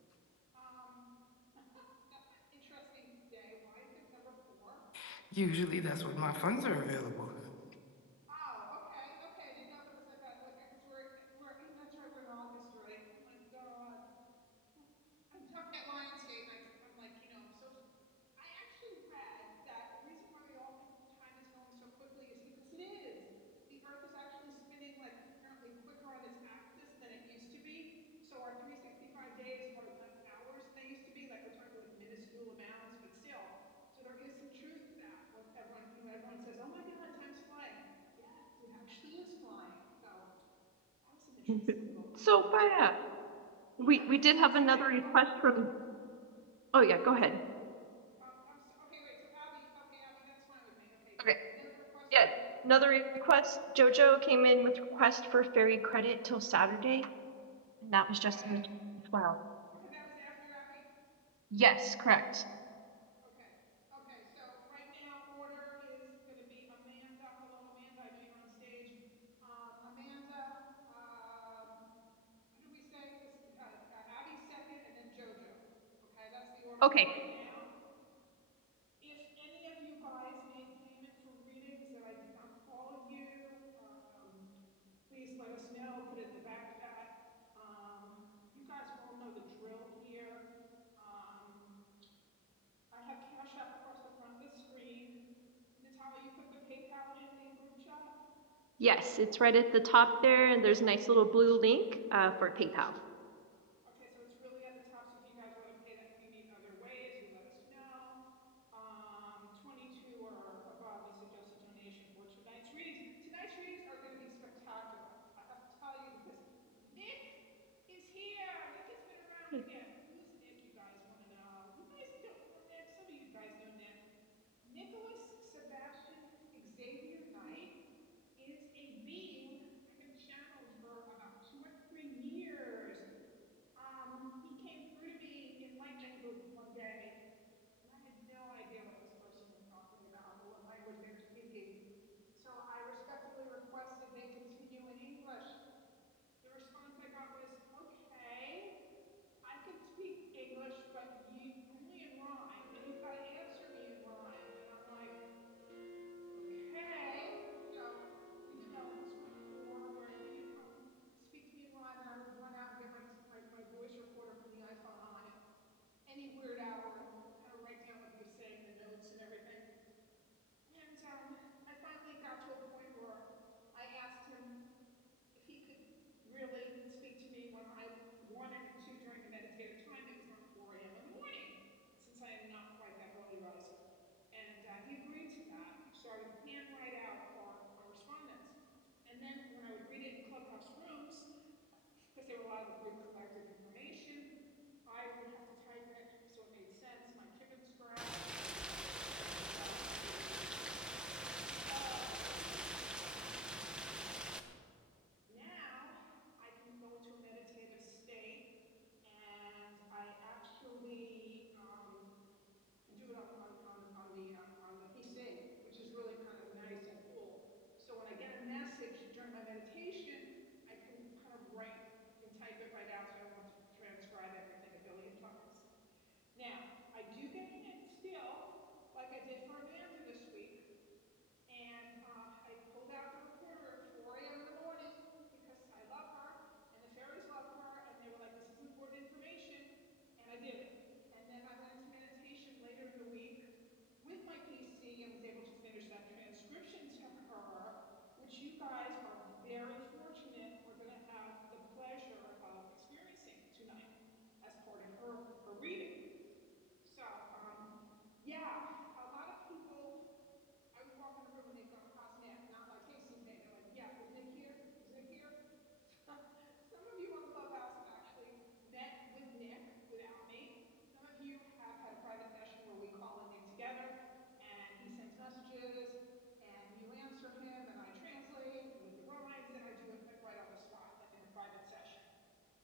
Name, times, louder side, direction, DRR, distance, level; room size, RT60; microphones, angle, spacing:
voice 1, 0.5-1.1 1.5-1.8 2.1-4.8 8.3-14.0 14.8-14.9 15.3-17.8 18.4-23.2 23.7-25.1 25.4-27.9 28.2-33.5 33.9-37.8 38.2-40.2 41.0-42.6 43.8-45.2 48.2-51.2 51.5-52.6 58.0-58.7 59.7-60.8 63.2-63.5 63.9-68.9 69.4-71.9 72.5-75.6 76.1-77.7 79.0-84.4 85.1-87.1 87.5-90.4 91.0-91.6 92.9-95.1 95.8-98.2 103.8-108.2 108.7-116.4 116.8-117.4 117.9-123.9 124.6-127.7 128.4-133.0 133.8-137.2 137.8-141.8 142.4-145.6 146.4-148.7 149.4-155.1 156.3-157.3 157.7-158.0 158.4-160.8 161.2-165.3 166.1-169.6 170.7-173.2 173.7-174.5 175.3-175.8 176.2-177.9 178.2-181.5 182.0-183.8 184.3-188.5 189.0-191.5 192.0-194.3 194.9-198.4 199.2-200.5 201.4-203.6 205.3-208.4 209.0-212.1 212.9-217.4 217.8-220.3 220.7-221.8 222.2-223.4 223.7-225.6 226.0-226.7 226.9-228.4 228.9-230.7 231.5-235.1 235.4-236.3 236.7-239.7 240.2-240.7 241.1-243.5 244.0-247.7 248.2-253.8 254.4-255.9 256.8-257.7 258.2-260.0 260.7-265.3 265.9-268.3 268.6-269.6 269.9-270.5 270.9-273.9 274.4-275.9 276.4-282.0, right 1 dB, 30° right, -1 dB, 3.1 m, -54 dB
voice 2, 4.9-7.5, left 3 dB, 80° left, 10 dB, 1.0 m, -36 dB
voice 3, 42.2-43.0 43.8-45.7 46.7-47.4 51.2-51.4 52.1-52.3 52.6-57.1 57.8-58.6 59.1-59.4 61.5-62.4 76.8-77.1 98.8-103.0 119.5-119.6, right 6 dB, 85° right, 15 dB, 0.5 m, -28 dB
sound 1, 152.6-160.5, left 2 dB, 45° right, 3.2 m, -54 dB
Rain, 198.0-204.4, right 1 dB, 5° right, 0.8 m, -45 dB
17.0 x 15.5 x 4.8 m, 2.2 s
head